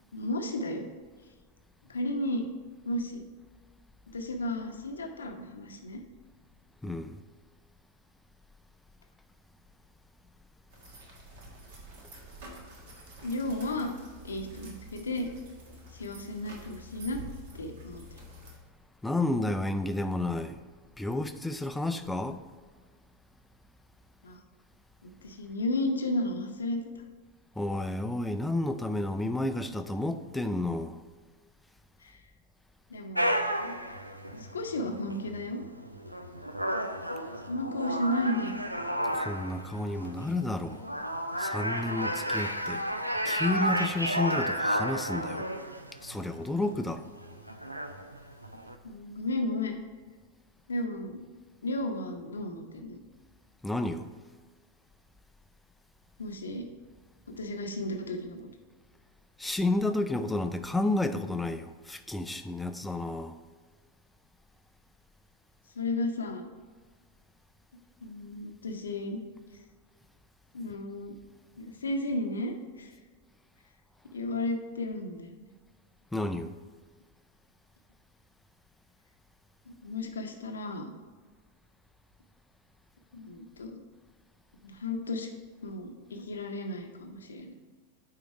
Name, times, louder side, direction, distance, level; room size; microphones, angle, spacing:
voice 1, 0.1-0.9 1.8-2.5 2.8-3.2 4.1-6.0 13.2-13.9 14.2-15.3 15.9-17.2 17.5-18.0 24.2-24.4 25.0-26.8 32.0-32.2 32.9-33.7 34.3-35.6 37.5-38.6 48.8-49.7 50.7-51.2 51.6-53.0 56.2-56.6 57.3-58.5 65.8-66.4 68.0-69.2 70.5-71.1 71.6-73.0 74.1-75.5 79.7-80.9 83.1-83.8 84.6-85.3 85.6-87.5, left 1 dB, 70° left, 0.8 m, -33 dB
voice 2, 6.8-7.1 19.0-20.6 21.0-22.4 27.6-31.0 39.1-40.9 41.4-42.8 43.3-45.5 46.0-47.0 53.6-54.1 59.4-63.4 76.1-76.5, left 2 dB, 5° left, 0.4 m, -31 dB
sound 1, 10.7-18.6, right 1 dB, 55° right, 1.5 m, -48 dB
sound 2, 33.1-48.7, equal, 85° right, 0.5 m, -33 dB
9.4 x 3.9 x 4.7 m
figure-of-eight pair, 90°, 0 cm